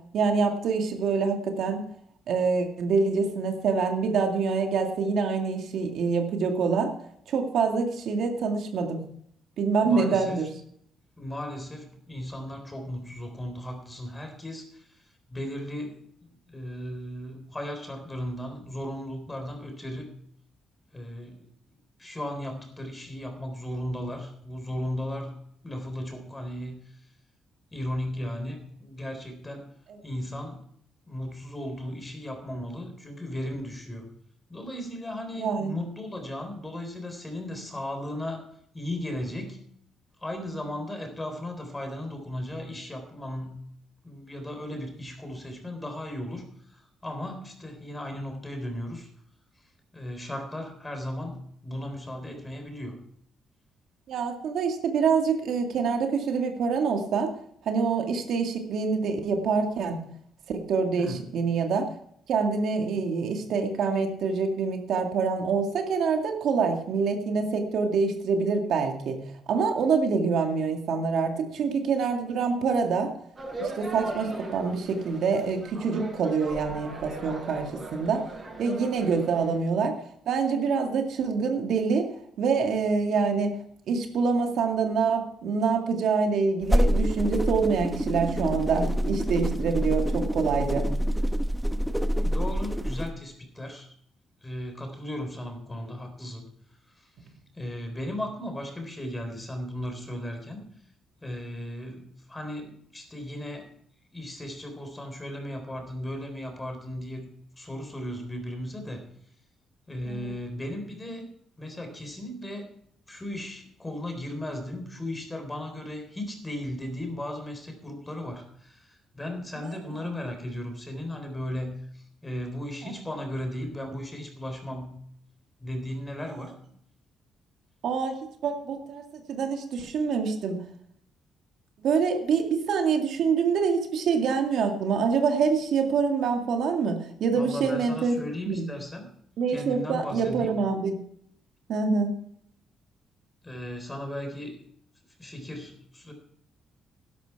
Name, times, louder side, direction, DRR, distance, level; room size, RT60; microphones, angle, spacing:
voice 1, 0.1-1.8 2.3-6.9 7.3-9.0 9.6-10.5 29.9-30.0 35.4-35.7 54.1-57.3 57.7-60.0 60.5-61.9 62.3-69.2 69.5-73.1 73.6-78.3 78.6-79.9 80.3-82.1 82.4-83.5 83.9-90.9 110.1-110.3 119.6-120.1 126.3-126.4 127.8-128.1 128.4-130.6 131.8-138.2 138.5-138.7 139.4-140.9 141.7-142.1, right 5 dB, 70° right, 4 dB, 2.0 m, -26 dB
voice 2, 9.8-10.4 11.2-14.9 15.3-16.0 16.5-20.1 20.9-21.4 22.0-25.4 25.6-26.8 27.7-29.7 30.0-30.6 31.1-34.1 34.5-38.4 38.7-39.6 40.2-43.6 44.0-46.4 46.7-49.1 49.9-53.0 61.0-61.5 92.2-93.9 94.4-96.4 97.5-100.7 101.2-103.7 104.1-107.3 107.6-109.0 109.9-111.3 111.6-112.7 113.1-125.0 125.6-126.5 137.3-139.1 139.5-140.5 143.4-144.6 145.2-146.1, left 1 dB, 15° left, 5 dB, 3.9 m, -36 dB
orgiva market, 73.4-79.6, right 2 dB, 30° right, 6.7 m, -39 dB
sound 1, 86.6-93.1, equal, 5° right, 0.8 m, -26 dB
12.0 x 11.5 x 4.7 m, 0.66 s
cardioid pair, 90°, 0 cm